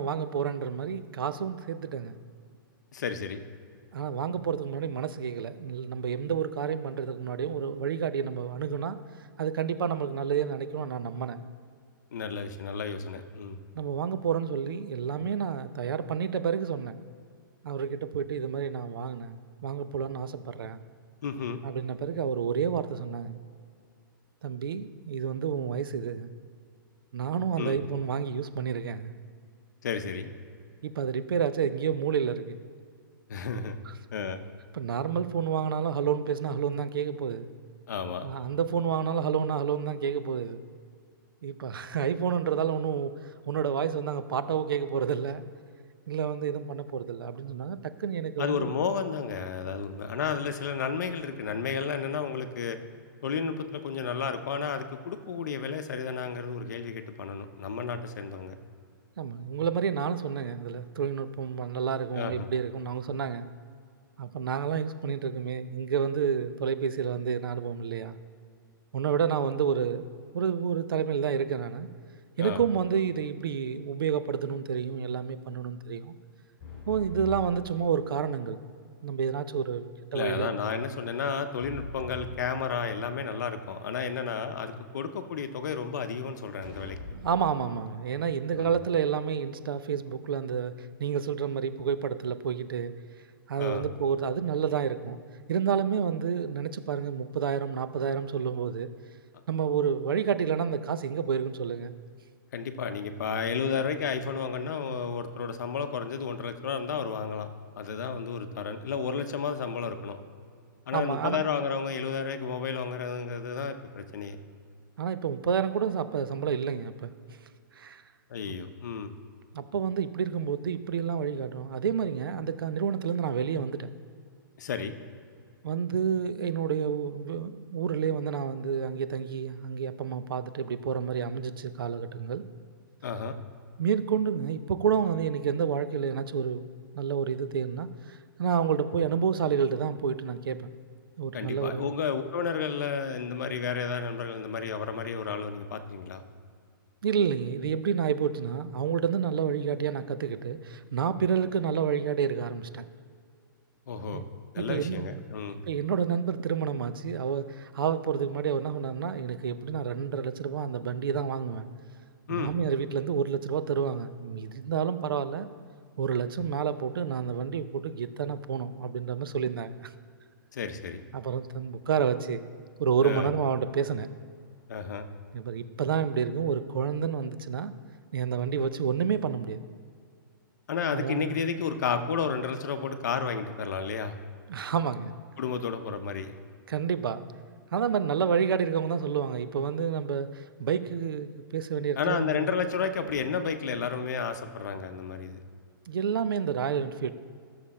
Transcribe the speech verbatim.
வாங்க போகிறேன்ற மாதிரி காசும் சேர்த்துட்டேங்க. சரி சரி. ஆனால் வாங்க போகிறதுக்கு முன்னாடி மனசு கேட்கல. நம்ம எந்த ஒரு காரியம் பண்ணுறதுக்கு முன்னாடியும் ஒரு வழிகாட்டியை நம்ம அணுகுனா அது கண்டிப்பாக நம்மளுக்கு நல்லதே நினைக்கணும் நான் நம்பினேன். நல்ல விஷயம், நல்ல யோசனை. நம்ம வாங்க போகிறோன்னு சொல்லி எல்லாமே நான் தயார் பண்ணிட்ட பிறகு சொன்னேன். அவர்கிட்ட போயிட்டு இது மாதிரி நான் வாங்கினேன், வாங்க போகலான்னு ஆசைப்பட்றேன் அப்படின்ன பிறகு அவர் ஒரே வார்த்தை சொன்னாங்க, தம்பி இது வந்து உன் வயசு, இது நானும் அந்த ஐஃபோன் வாங்கி யூஸ் பண்ணியிருக்கேன். சரி சரி. இப்போ அது ரிப்பேர் ஆச்சு, எங்கேயோ மூலையில் இருக்குது. இப்போ நார்மல் ஃபோன் வாங்கினாலும் ஹலோன்னு பேசினா ஹலோன்னு தான் கேட்க போகுது. ஆமாம். அந்த ஃபோன் வாங்கினாலும் ஹலோன்னா ஹலோன்னு தான் கேட்க போகுது. இப்போ ஐஃபோனுன்றதால ஒன்றும் உன்னோட வாய்ஸ் வந்து அங்கே பாட்டாவோ கேட்க போகிறதில்ல, இல்லை வந்து எதுவும் பண்ண போகிறதில்ல அப்படின்னு சொன்னாங்க. டக்குன்னு எனக்கு அது ஒரு மோகம் தாங்க. அதாவது ஆனால் அதில் சில நன்மைகள் இருக்குது. நன்மைகள்லாம் என்னென்னா உங்களுக்கு தொழில்நுட்பத்தில் கொஞ்சம் நல்லா இருக்கும். ஆனால் அதுக்கு கொடுக்கக்கூடிய விலை சரிதானாங்கிறது ஒரு கேள்வி கேட்டு பண்ணணும் நம்ம நாட்டை சேர்ந்தவங்க. ஆமாம், உங்களை மாதிரியே நானும் சொன்னேங்க. அதில் தொழில்நுட்பம் நல்லா இருக்கும், இப்படி இருக்கும் நாங்கள் சொன்னாங்க. அப்போ நாங்களாம் யூஸ் பண்ணிகிட்டு இருக்கோமே, இங்கே வந்து தொலைபேசியில் வந்து என்ன அனுபவம் இல்லையா? உன்னை விட நான் வந்து ஒரு ஒரு ஒரு தலைமையில் தான் இருக்கேன் நான். எனக்கும் வந்து இதை இப்படி உபயோகப்படுத்தணும்னு தெரியும், எல்லாமே பண்ணணும்னு தெரியும். ஓ இதெல்லாம் வந்து சும்மா ஒரு காரணங்கள். நம்ம எதனாச்சும் ஒரு இல்லை அதான் நான் என்ன சொன்னேன்னா தொழில்நுட்பங்கள் கேமரா எல்லாமே நல்லா இருக்கும். ஆனால் என்னன்னா அதுக்கு கொடுக்கக்கூடிய தொகை ரொம்ப அதிகம்னு சொல்கிறேன் இந்த விலைக்கு. ஆமாம் ஆமாம் ஆமாம். ஏன்னா இந்த காலத்தில் எல்லாமே இன்ஸ்டா ஃபேஸ்புக்கில் அந்த நீங்கள் சொல்கிற மாதிரி புகைப்படத்தில் போய்கிட்டு அதை வந்து போகிறது அது நல்லதாக இருக்கும். இருந்தாலுமே வந்து நினச்சி பாருங்கள், முப்பதாயிரம் நாற்பதாயிரம் சொல்லும்போது நம்ம ஒரு வழிகாட்டி இல்லைன்னா அந்த காசு எங்கே போயிருக்குன்னு சொல்லுங்கள். கண்டிப்பாக நீங்கள் இப்போ எழுபதாயிரம் ரூபாய்க்கு ஐஃபோன் வாங்கினா ஒருத்தரோட சம்பளம் குறைஞ்சது ஒன்றரை லட்ச ரூபா இருந்தால் அவர் வாங்கலாம். அதுதான் வந்து ஒரு தரன். இல்லை ஒரு லட்சமாவது சம்பளம் இருக்கணும். ஆனால் முப்பதாயிரம் வாங்குறவங்க எழுபதாயிரம் ரூபாய்க்கு மொபைல் வாங்குறதுங்கிறது தான் இப்போ பிரச்சனையே. ஆனால் இப்போ முப்பதாயிரம் கூட அப்போ சம்பளம் இல்லைங்க. அப்போ ஐயோ ம் அப்போ வந்து இப்படி இருக்கும்போது இப்படியெல்லாம் வழிகாட்டும். அதே மாதிரிங்க அந்த க நிறுவனத்துலேருந்து நான் வெளியே வந்துட்டேன். சரி. வந்து என்னுடைய ஊர்லேயே வந்து நான் வந்து அங்கேயே தங்கி அங்கேயே அப்பா அம்மா பார்த்துட்டு இப்படி போகிற மாதிரி அமைஞ்சிச்சு காலகட்டங்கள். மேற்கொண்டுங்க இப்போ கூட வந்து எனக்கு எந்த வாழ்க்கையில் ஏன்னாச்சும் ஒரு நல்ல ஒரு இது தேவைன்னா நான் அவங்கள்ட்ட போய் அனுபவசாலிகள்கிட்ட தான் போயிட்டு நான் கேட்பேன். ஒரு நல்ல கண்டிப்பாக உங்கள் உறவினர்களில் இந்த மாதிரி வேறு ஏதாவது நண்பர்கள் இந்த மாதிரி அவரை மாதிரி ஒரு ஆள் நீங்கள் பார்த்துருக்கீங்களா? இல்லை இல்லைங்க. இது எப்படி நான் போச்சுன்னா அவங்கள்ட்ட இருந்து நல்ல வழிகாட்டியாக நான் கற்றுக்கிட்டு நான் பிறருக்கு நல்ல வழிகாட்டியாக இருக்க ஆரம்பிச்சிட்டேன். ஓஹோ நல்ல இப்போ விஷயங்க. ம் இப்போ என்னோட நண்பர் திருமணம் ஆச்சு. அவ ஆக போகிறதுக்கு முன்னாடி அவர் என்ன பண்ணாருன்னா எனக்கு எப்படி நான் ரெண்டரை லட்ச ரூபா அந்த வண்டியை தான் வாங்குவேன். ம் மாமியார் வீட்டிலேருந்து ஒரு லட்ச ரூபா தருவாங்க. இருந்தாலும் பரவாயில்ல, ஒரு லட்சம் மேலே போட்டு நான் அந்த வண்டியை போட்டு கெத்தானா போகணும் அப்படின்ற மாதிரி சொல்லியிருந்தாங்க. சரி சரி. அப்புறம் தன் உட்கார வச்சு ஒரு ஒரு மணி நேரம் அவன்கிட்ட பேசினேன். ஆஹா இப்போ இப்போ தான் இப்படி இருக்கும், ஒரு குழந்தைன்னு வந்துச்சுன்னா நீ அந்த வண்டியை வச்சு ஒன்றுமே பண்ண முடியாது. ஆனால் அதுக்கு இன்னைக்கு தேதிக்கு ஒரு கா கூட ஒரு ரெண்டு லட்ச ரூபா போட்டு கார் வாங்கிட்டு போயிடலாம் இல்லையா? ஆமாங்க. குடும்பத்தோட போகிற மாதிரி. கண்டிப்பாக. அதே மாதிரி நல்ல வழிகாட்டி இருக்கவங்க தான் சொல்லுவாங்க. இப்போ வந்து நம்ம பைக்கு பேச வேண்டிய ஆனால் இடத்துல அந்த ரெண்டரை லட்ச ரூபாய்க்கு அப்படி என்ன பைக்கில் எல்லாருமே ஆசைப்படுறாங்க அந்த மாதிரி இது? எல்லாமே இந்த ராயல் என்ஃபீல்டு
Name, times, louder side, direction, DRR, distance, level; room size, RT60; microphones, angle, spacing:
voice 1, 0.0-2.1 3.9-9.0 9.4-11.4 13.7-16.9 17.6-19.4 19.6-20.8 21.6-23.4 24.4-26.3 27.1-29.1 30.8-32.6 34.7-37.5 38.2-40.6 41.4-43.1 43.5-45.4 46.1-48.8 59.2-63.5 64.2-68.2 68.9-70.1 70.3-71.9 72.4-76.1 76.9-78.6 79.0-79.8 80.1-80.6 87.1-92.9 93.5-95.2 95.5-98.9 99.5-101.9 110.9-111.5 115.0-117.1 117.8-118.0 119.5-123.9 125.6-132.4 133.8-136.7 136.9-140.7 141.2-141.9 147.0-152.9 154.1-154.2 154.6-155.2 155.7-161.7 162.3-165.5 166.0-169.9 171.1-172.4 172.8-174.1 175.3-177.7 178.1-179.6 180.9-181.4 184.5-185.1 186.7-187.3 187.7-192.5 195.9-197.1, right 7 dB, 80° right, 12 dB, 0.6 m, -29 dB
voice 2, 2.9-3.4 12.1-13.6 21.2-21.6 27.6-27.8 29.8-30.3 33.3-33.8 34.1-34.4 37.9-38.3 48.4-52.8 53.2-58.6 62.1-62.5 72.4-72.6 80.1-87.0 88.6-88.8 93.6-93.9 102.5-107.5 107.8-110.2 110.9-114.4 118.3-119.1 124.6-125.0 133.0-133.3 141.3-146.2 153.9-154.2 154.5-155.6 162.3-162.5 170.5-171.0 173.0-173.3 174.7-175.1 180.7-184.1 185.4-186.3 192.0-195.4, left 6 dB, 55° left, 8 dB, 0.8 m, -32 dB
sound 1, 72.5-73.3 76.6-78.3 81.6-83.3 86.6-87.5, left 2 dB, 20° left, 2.7 m, -43 dB
13.0 x 6.8 x 4.2 m, 2.3 s
hypercardioid pair, 175°, 12 cm